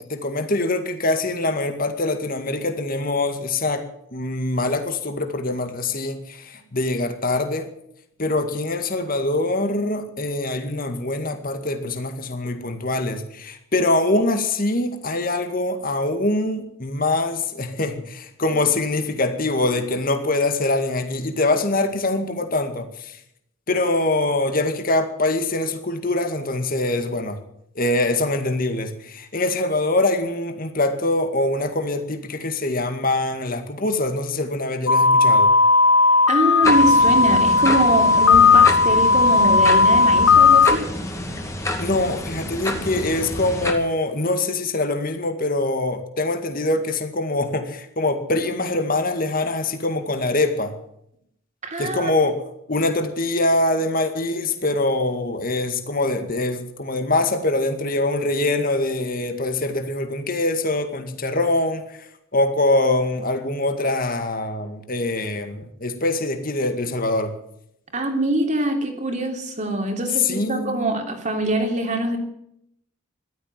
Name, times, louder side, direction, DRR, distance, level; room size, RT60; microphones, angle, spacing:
voice 1, 0.1-7.7 8.2-23.2 23.7-27.4 27.8-35.6 41.8-50.8 51.8-52.4 52.7-61.8 62.3-67.3 70.2-70.7, left 2 dB, 45° left, 7 dB, 2.1 m, -23 dB
sound 1, 34.9-40.8, left 4 dB, 75° left, 0.9 m, -15 dB
voice 2, 36.3-40.8 51.6-52.1 67.9-72.2, right 1 dB, 35° right, 4 dB, 3.1 m, -24 dB
sound 2, 36.6-43.7, left 1 dB, 15° left, 2.3 m, -29 dB
15.0 x 12.5 x 7.6 m, 0.74 s
head